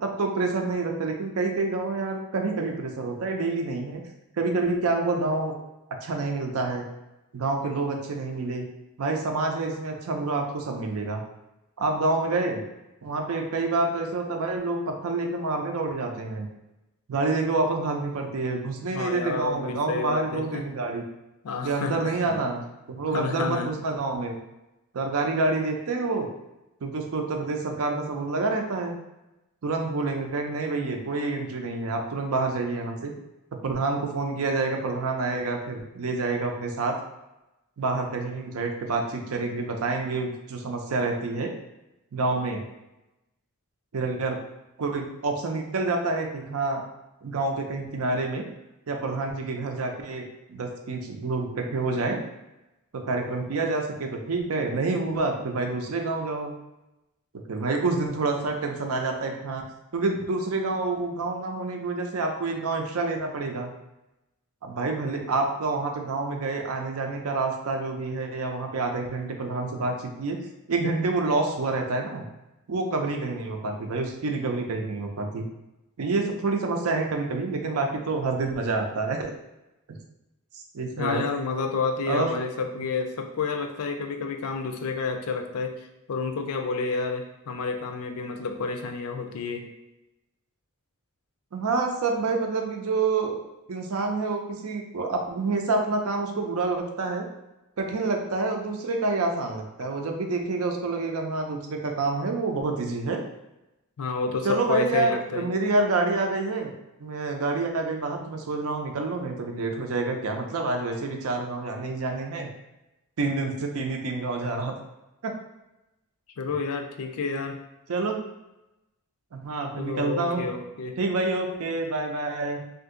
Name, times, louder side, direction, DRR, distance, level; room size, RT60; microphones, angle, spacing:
voice 1, 0.0-4.0 4.4-5.5 6.0-6.9 7.3-8.7 9.0-11.2 11.8-12.6 13.0-16.5 17.1-21.0 21.6-24.4 24.9-26.3 26.8-29.0 29.6-33.1 33.6-37.0 37.8-41.5 42.1-42.6 43.9-44.4 44.8-46.8 47.2-48.4 48.9-52.2 52.9-56.5 57.5-59.6 59.9-63.7 64.6-70.4 70.7-72.2 72.7-75.5 76.0-79.3 80.7-81.3 82.1-82.3 91.5-93.4 93.7-97.3 97.8-103.2 104.4-106.7 107.0-112.5 113.2-114.7 115.2-115.3 117.9-118.2 119.3-120.5 121.0-122.6, right 3 dB, 75° right, 3 dB, 0.5 m, -28 dB
voice 2, 18.9-20.7 21.4-22.4 23.1-23.7 81.0-85.8 86.1-89.7 104.0-105.5 116.4-117.6 119.8-121.0, left 4 dB, 80° left, 5 dB, 0.4 m, -29 dB
2.7 x 2.5 x 3.7 m, 0.95 s
head